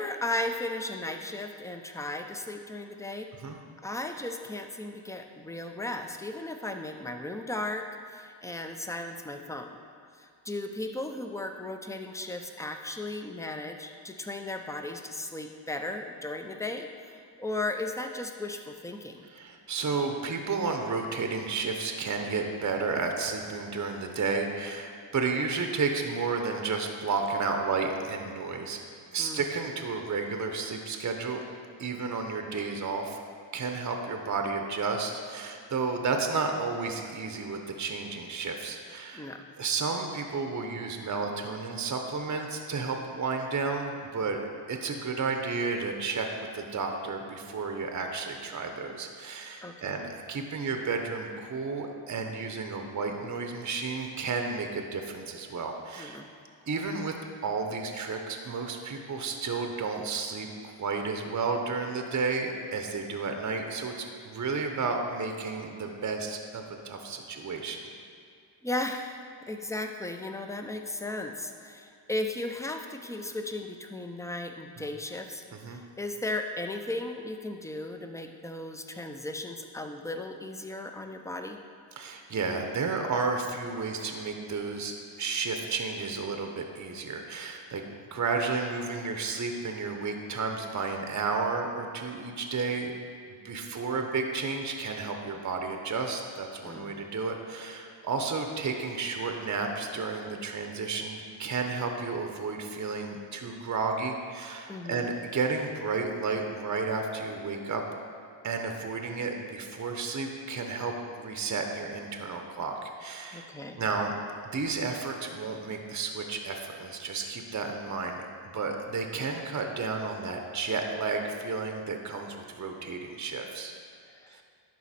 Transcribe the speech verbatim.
I finish a night shift and try to sleep during the day, Mhm. I just can't seem to get real rest, even if I make my room dark and silence my phone. Do people who work rotating shifts actually manage to train their bodies to sleep better during the day? Or is that just wishful thinking? So, people on rotating shifts can get better at sleeping during the day, but it usually takes more than just blocking out light and noise. Mm, Sticking to a regular sleep schedule, even on your days off, can help your body adjust, though that's not always easy with the changing shifts. no. Some people will use melatonin supplements to help wind down, but it's a good idea to check with the doctor before you actually try those. Okay. And keeping your bedroom cool and using a white noise machine can make a difference as well. Mm, Even with all these tricks, most people still don't sleep quite as well during the day as they do at night, so it's really about making the best of a tough situation. yeah, exactly. You know, that makes sense. If you have to keep switching between night and day shifts, Mhm. is there anything you can do to make those transitions a little easier on your body? Yeah, there are a few ways to make those shift changes a little bit easier. Like gradually moving your sleep and your wake times by an hour or two each day before a big change can help your body adjust. That's one way to do it. Also, taking short naps during the transition can help you avoid feeling too groggy. Mm-hmm. And getting bright light right after you wake up and avoiding it before sleep can help reset your internal clock. Okay. Now, these efforts won't make the switch effortless, just keep that in mind, but they can cut down on that jet lag feeling that comes with rotating shifts.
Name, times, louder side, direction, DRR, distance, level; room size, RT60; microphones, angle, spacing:
voice 1, 0.0-3.3 3.8-7.8 8.1-9.7 10.1-16.9 17.4-19.3 29.2-29.5 39.1-39.5 49.6-50.0 56.0-56.3 68.6-75.4 75.7-81.6 96.6-96.9 104.7-105.1 113.3-113.8 124.1-124.4, left 2 dB, 5° left, 5 dB, 0.5 m, -36 dB
voice 2, 19.3-28.8 29.1-31.4 31.8-33.2 33.5-39.3 39.6-56.2 56.7-57.1 57.4-67.8 74.8-74.9 75.5-75.8 82.0-87.8 88.1-92.9 93.4-107.8 108.4-113.5 113.8-114.2 114.5-123.7 124.3-124.4, right 4 dB, 35° right, 4 dB, 0.8 m, -32 dB
11.0 x 4.2 x 4.2 m, 2.4 s
cardioid pair, 65°, 50 cm